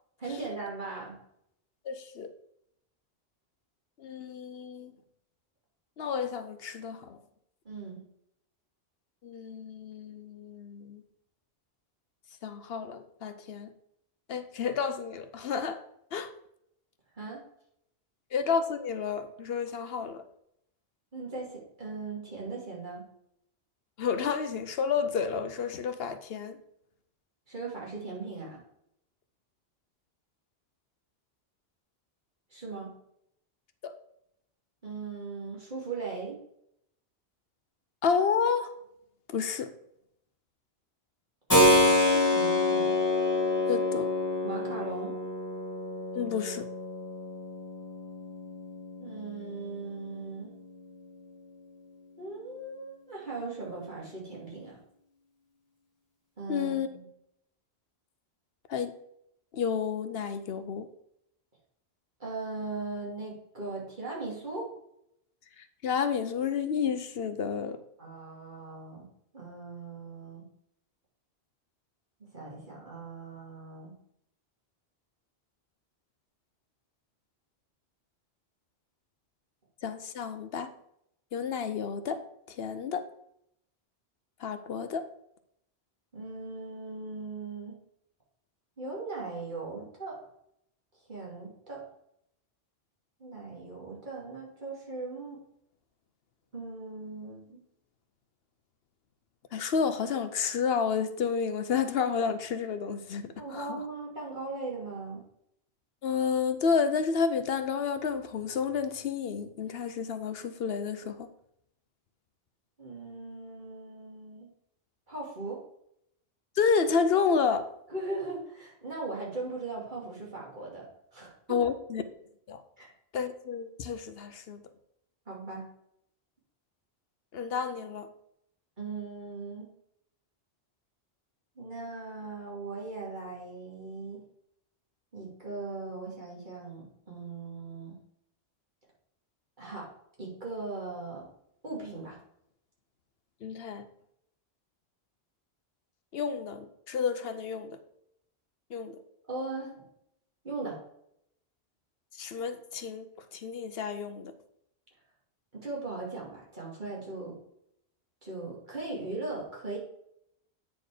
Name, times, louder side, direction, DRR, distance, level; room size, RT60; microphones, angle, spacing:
voice 1, 0.2-1.2 7.6-8.0 17.2-17.4 21.1-23.1 27.5-28.6 32.5-32.9 34.8-36.4 41.6-43.0 44.4-45.2 49.0-50.5 52.2-54.8 56.4-57.0 62.2-64.7 68.0-69.1 69.3-70.4 72.2-73.9 86.1-87.8 88.8-90.2 91.1-91.8 93.2-95.4 96.5-97.6 103.4-105.2 112.8-114.5 115.1-115.6 117.9-120.8 121.1-121.6 122.8-122.9 125.3-125.7 128.8-129.7 131.6-134.3 135.1-138.0 139.6-139.9 140.2-141.3 141.6-142.2 149.3-149.9 150.4-150.8 155.5-157.4 158.2-159.8, right 3 dB, 50° right, -4 dB, 2.7 m, -39 dB
voice 2, 1.8-2.3 4.0-4.9 6.0-7.2 9.2-11.0 12.4-13.7 14.3-15.8 16.1-16.3 18.3-20.2 24.0-26.6 33.8-34.0 38.0-38.7 39.3-39.7 43.7-44.1 46.1-46.6 56.5-56.9 58.7-58.9 59.5-60.9 65.6-67.8 79.8-80.7 81.3-83.1 84.4-85.0 99.5-103.8 106.0-111.3 116.6-117.7 121.5-122.0 122.5-122.6 123.1-124.6 127.3-128.1 143.4-143.9 146.1-147.8 148.7-149.0 152.1-153.1 153.3-154.3, left 6 dB, 70° left, 10 dB, 0.9 m, -30 dB
Keyboard (musical), 41.5-50.1, left 1 dB, 15° left, 2.1 m, -27 dB
9.1 x 4.5 x 4.9 m, 0.75 s
omnidirectional pair, 1.1 m